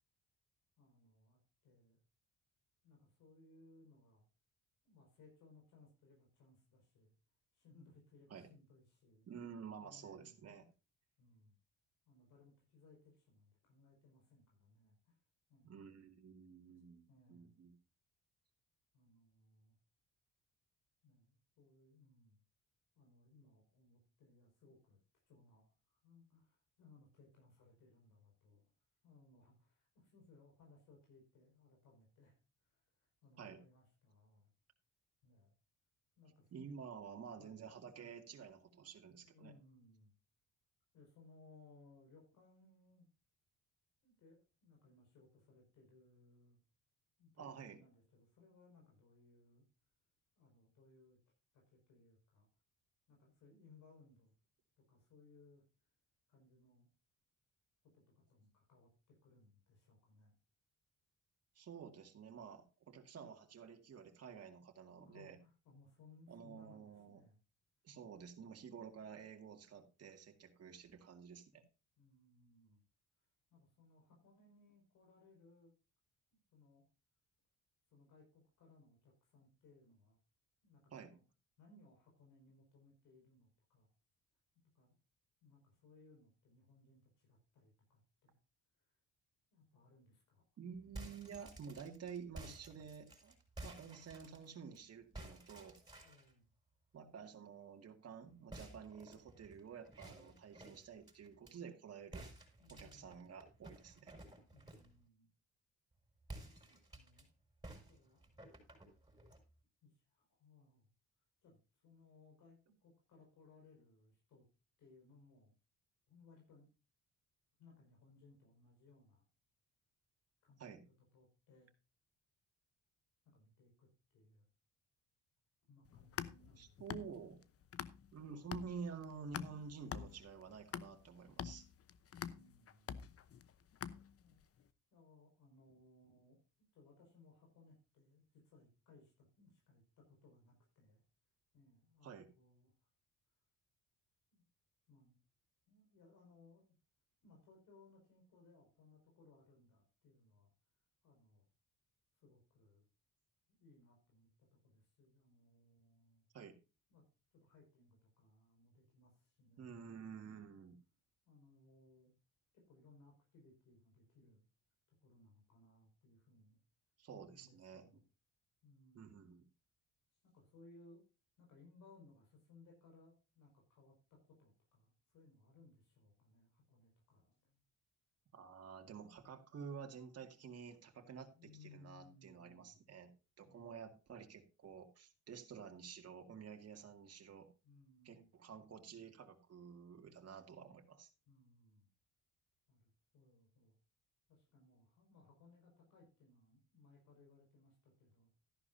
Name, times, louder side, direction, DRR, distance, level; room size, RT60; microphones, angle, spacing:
voice 1, 0.8-2.0 2.8-4.3 4.8-7.1 7.5-9.3 9.8-10.7 11.2-11.5 12.1-15.2 15.5-15.8 17.1-17.5 18.9-19.8 21.0-22.4 23.0-28.7 29.0-34.5 35.2-35.5 36.2-36.7 37.4-37.7 39.2-40.1 40.9-43.1 44.0-46.6 47.2-49.6 50.4-51.2 51.5-52.5 53.1-54.3 54.8-55.6 56.3-56.9 57.8-60.3 65.0-67.4 72.0-72.8 73.5-75.7 76.3-76.9 77.9-80.2 80.6-81.2 81.6-83.9 84.7-84.9 85.4-88.4 88.8-88.9 89.5-90.4 96.0-96.5 102.6-103.3 104.5-105.3 106.7-107.3 107.9-108.3 109.8-110.9 111.4-114.5 114.8-115.5 116.1-116.7 117.6-119.3 120.4-121.7 123.2-124.5 125.7-126.8 132.2-133.0 134.2-134.4 134.9-136.4 136.7-141.0 141.5-142.7 144.3-144.4 144.9-145.2 145.7-146.8 147.2-150.5 151.0-151.5 152.1-152.9 153.6-156.2 156.9-160.4 161.3-162.1 162.5-164.4 164.9-166.6 167.1-168.0 168.6-169.1 170.2-171.0 171.4-177.6 181.3-182.8 183.4-183.9 187.6-188.3 191.3-191.9 192.7-193.8 194.3-198.3, left 3 dB, 85° left, 0 dB, 5.5 m, -65 dB
voice 2, 9.3-10.7 15.6-17.7 33.4-33.6 36.5-39.5 47.4-47.8 61.6-65.4 66.3-67.2 67.8-71.6 80.9-81.1 90.6-93.3 93.6-95.8 96.9-102.3 102.7-104.2 120.6-120.8 126.6-127.4 128.1-131.7 142.0-142.3 156.3-156.6 159.6-160.8 167.0-168.0 169.0-169.4 178.3-183.1 183.4-187.5 188.0-191.1, right 6 dB, 55° right, 4 dB, 2.1 m, -51 dB
sound 1, 90.8-94.8 95.1-96.3 98.5-101.5 102.1-104.9 106.2-107.2 107.6-109.4, right 1 dB, 15° right, 6.1 m, -54 dB
sound 2, 125.9-128.2 128.5-134.4, left 8 dB, 50° left, 0.9 m, -47 dB
13.5 x 11.0 x 2.7 m, 0.31 s
cardioid pair, 90°, 30 cm